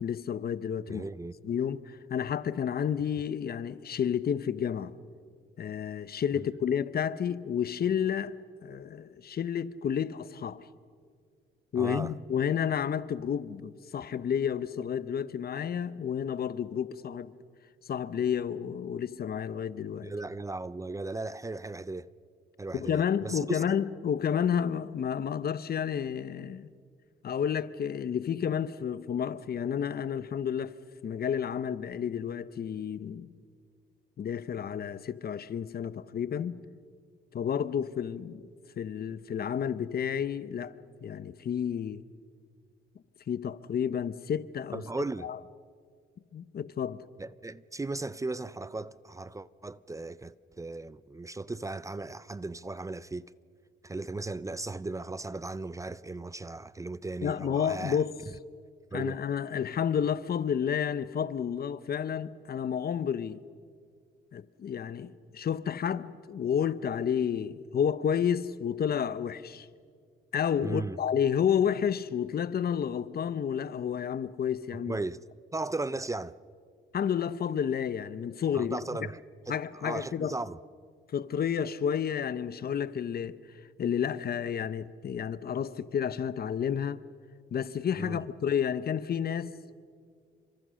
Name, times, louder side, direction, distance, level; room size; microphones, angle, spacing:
voice 1, 0.0-1.1 1.4-4.9 5.6-8.3 8.6-10.6 11.7-17.3 17.8-20.1 22.7-26.7 27.2-30.8 31.0-33.3 34.2-36.6 37.3-38.4 38.8-40.7 41.0-42.0 43.3-44.8 45.2-45.4 46.3-47.0 57.2-58.2 58.9-63.4 64.3-69.7 70.3-75.0 76.9-78.8 79.5-80.3 81.1-83.4 83.8-87.0 87.5-89.5, left 8 dB, 50° left, 1.0 m, -30 dB
voice 2, 0.9-1.3 11.8-12.1 20.0-22.1 22.6-23.6 44.7-45.3 47.2-53.3 53.8-58.0 58.9-59.2 70.6-71.0 74.9-75.2 75.5-76.3 78.5-79.2 79.5-80.6 87.9-88.2, right 2 dB, 15° right, 0.6 m, -36 dB
28.5 x 25.5 x 6.4 m
cardioid pair, 90°, 20 cm